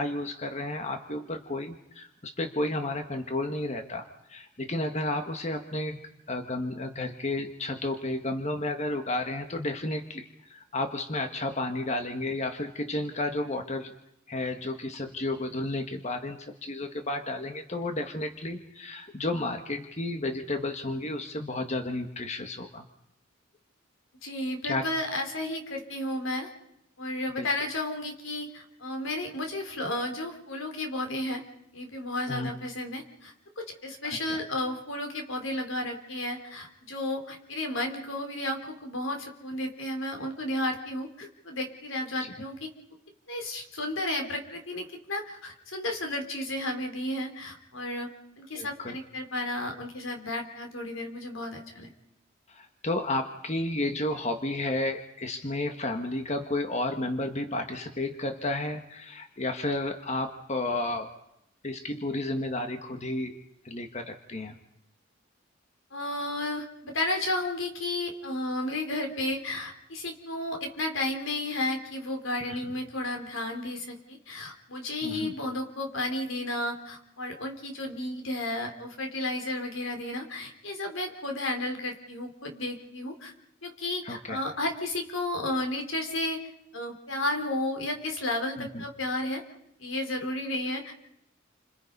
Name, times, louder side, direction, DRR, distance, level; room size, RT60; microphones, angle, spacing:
voice 1, 0.0-6.0 6.3-13.9 14.3-22.9 24.6-24.8 27.4-27.5 32.3-32.5 34.3-34.4 42.2-42.3 48.5-49.0 52.5-61.1 61.6-63.3 63.6-64.6 72.5-72.7 75.0-75.3 84.0-84.4 88.6-88.8, left 2 dB, 35° left, 6 dB, 1.5 m, -32 dB
voice 2, 24.2-26.5 27.0-31.4 31.7-42.7 43.3-48.1 48.4-51.9 65.9-83.3 83.6-86.4 86.7-89.4 89.8-90.9, left 1 dB, 80° left, 4 dB, 3.9 m, -33 dB
29.0 x 26.0 x 5.4 m, 0.82 s
head